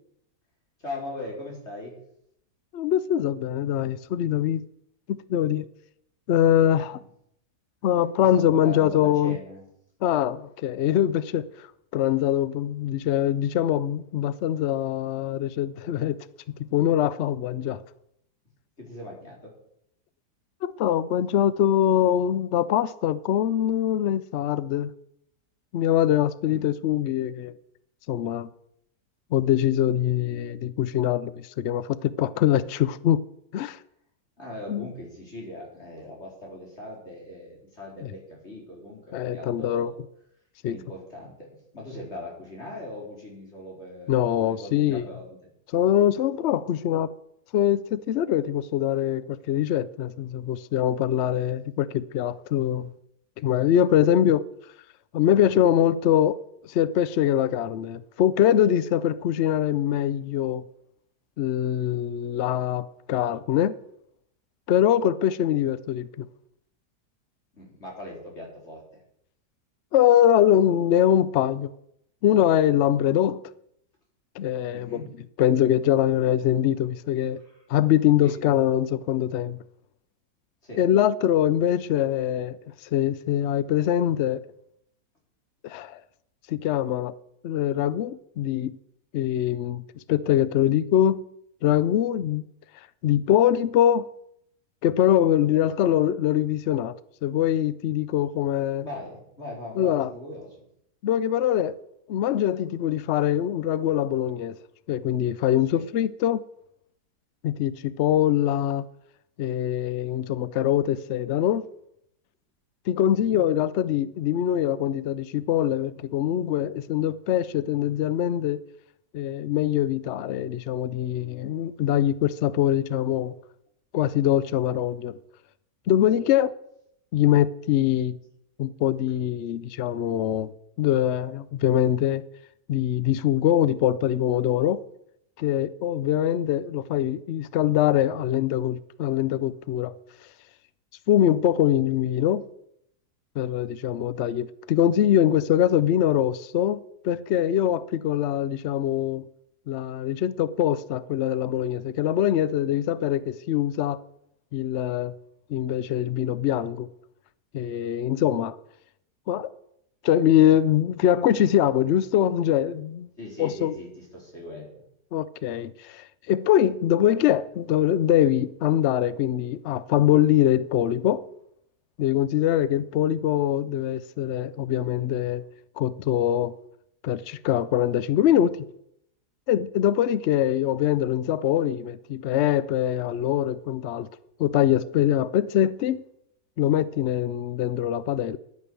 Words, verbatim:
Ciao Maure, come stai? Abbastanza bene, dai, solita vita. Che ti devo dire? Eh, a pranzo ho Ora è venuta la mangiato... cena. Ah, ok, io invece ho pranzato, dice- diciamo, abbastanza recentemente, cioè tipo un'ora fa ho mangiato. Che ti sei mangiato? In realtà ho mangiato la pasta con le sarde. Mia madre ha spedito i Mm. sughi e che, insomma, ho deciso di, di cucinarlo, visto che mi ha fatto il pacco da giù. Ah, eh, comunque in Sicilia eh, la pasta con le sarde, eh, sarde e Eh, beccafico, comunque è un eh, tanta roba. piatto Sì, importante. Ma tu sei brava a cucinare o cucini solo per, con no, le cose già sì, pronte? sono, sono bravo a cucinare. Se, se ti serve ti posso dare qualche ricetta, nel senso possiamo parlare di qualche piatto. Che magari- Io per esempio, a me piaceva molto sia il pesce che la carne. Fo- credo di saper cucinare meglio eh, la carne, però col pesce mi diverto di più. Mm, ma qual è il tuo piatto forte? Ah, allora, ne ho un paio. Uno è il lambredotto, che boh, Mhm. penso che già l'avrai sentito, visto che abiti in Sì, Toscana sì, da non so quanto tempo. E sì. l'altro invece, se, se hai presente, si chiama eh, ragù di... ehm, aspetta che te lo dico, ragù di polipo, che però in realtà l'ho l'ho revisionato. Se vuoi ti dico come... Vai, vai, vai, vai, Allora, sono curioso. in poche parole, immaginati tipo di fare un ragù alla bolognese, cioè quindi fai un Sì. soffritto, metti cipolla, e, insomma carote e sedano. Ti consiglio in realtà di diminuire la quantità di cipolle perché comunque essendo pesce tendenzialmente è meglio evitare, diciamo, di dargli quel sapore, diciamo, quasi dolce amarognolo. Sì. Dopodiché gli metti un po' di, diciamo, eh, ovviamente di, di sugo o di polpa di pomodoro, che ovviamente lo fai riscaldare a lenta, col- a lenta cottura. Sfumi un po' con il vino, per, diciamo, dargli... Ti consiglio in questo caso vino rosso, perché io applico la, diciamo, la ricetta opposta a quella della bolognese, che la bolognese devi sapere che si usa il, invece il vino bianco. E, insomma, ma, cioè, mi- fino a qui ci siamo, giusto? Cioè, Sì, sì, sì, posso... sì, ti sto seguendo. Ok. E poi, dopodiché, dov- devi andare quindi a far bollire il polipo. Devi considerare che il polipo deve essere ovviamente cotto per circa quarantacinque minuti. E, e dopodiché, ovviamente, lo insapori, metti pepe, alloro e quant'altro. Lo tagli a, spe- a pezzetti, lo metti nel- dentro la padella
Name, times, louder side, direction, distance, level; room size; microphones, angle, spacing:
voice 1, 0.8-1.9 6.9-7.1 8.2-9.6 18.8-19.4 26.5-26.7 34.4-40.0 40.7-45.4 54.0-54.1 67.5-68.8 74.7-75.1 77.3-77.6 78.2-78.3 80.6-80.8 98.8-100.5 105.7-105.9 113.3-113.4 163.2-164.7, left 1 dB, 40° left, 4.5 m, -40 dB
voice 2, 2.7-4.6 5.1-5.6 6.3-7.0 7.8-9.4 10.0-11.7 11.9-16.2 16.7-17.8 20.6-24.9 25.7-27.5 28.1-28.5 29.3-33.2 33.5-33.8 34.7-34.9 39.1-39.9 40.6-40.8 44.1-45.0 45.7-47.1 47.5-52.9 53.4-54.4 55.1-56.4 56.7-60.6 61.4-63.7 64.7-66.3 69.9-71.7 72.2-73.4 74.4-75.0 75.4-77.4 77.7-79.6 80.8-82.6 82.9-84.4 85.6-86.0 86.5-87.1 87.4-88.8 89.1-89.8 90.1-91.2 91.6-92.4 93.0-94.1 94.8-97.0 97.2-98.8 99.8-100.1 101.0-101.7 102.1-104.6 104.9-106.4 107.4-108.9 109.4-111.7 112.9-118.6 119.1-123.3 123.9-125.2 125.9-126.5 127.1-128.2 128.6-130.5 130.8-132.2 132.7-134.8 135.4-139.9 141.1-142.4 143.4-146.8 147.0-149.3 149.7-154.0 154.5-155.1 155.5-156.9 157.5-158.6 159.3-159.5 160.0-163.1 163.4-163.7 165.1-171.2 172.0-175.4 175.8-176.5 177.0-178.6 179.5-184.1 184.4-186.0 186.6-188.4, left 11 dB, 85° left, 0.6 m, -23 dB
10.5 x 9.4 x 6.9 m
omnidirectional pair, 1.8 m